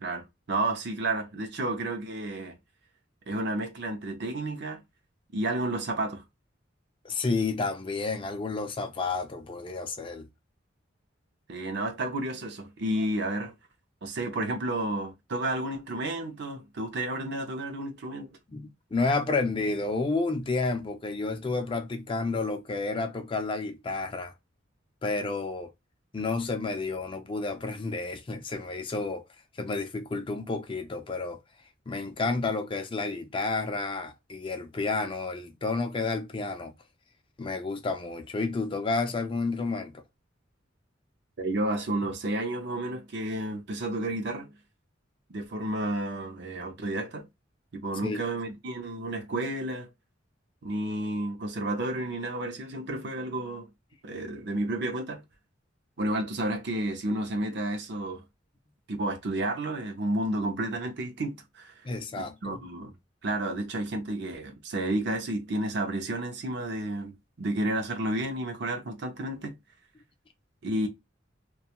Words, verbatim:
Claro, no, sí, claro. De hecho, creo que es una mezcla entre técnica y algo en los zapatos. Sí, también, algo en los zapatos podría ser. Sí, no, está curioso eso. Y a ver, no sé, por ejemplo, ¿tocas algún instrumento? ¿Te gustaría aprender a tocar algún instrumento? No he aprendido. Hubo un tiempo que yo estuve practicando lo que era tocar la guitarra, pero no se me dio, no pude aprender. Se me hizo, se me dificultó un poquito, pero me encanta lo que es la guitarra y el piano, el tono que da el piano, me gusta mucho. ¿Y tú tocas algún instrumento? Eh, Yo hace unos seis años más o menos que empecé a tocar guitarra de forma eh, autodidacta. Tipo, nunca Sí. me metí en una escuela, ni en conservatorio, ni nada parecido. Siempre fue algo eh, de mi propia cuenta. Bueno, igual tú sabrás que si uno se mete a eso, tipo a estudiarlo, es un mundo completamente distinto. De Exacto. hecho, claro, de hecho hay gente que se dedica a eso y tiene esa presión encima de, de querer hacerlo bien y mejorar constantemente.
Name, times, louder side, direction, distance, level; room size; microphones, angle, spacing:
voice 1, 0.0-2.6 3.3-4.8 5.3-6.2 11.5-13.5 14.0-18.3 41.4-44.5 45.3-47.3 47.7-49.9 50.6-53.7 54.0-55.2 56.0-58.2 58.9-61.7 62.2-62.9 63.2-69.6 70.6-70.9, right 1 dB, 60° right, 0.6 m, -31 dB
voice 2, 7.0-10.3 18.5-24.3 25.0-25.7 26.1-29.2 29.6-31.4 31.9-36.7 37.4-40.0 48.0-48.2 61.8-62.6, left 3 dB, 25° left, 0.4 m, -30 dB
2.3 x 2.3 x 2.9 m
head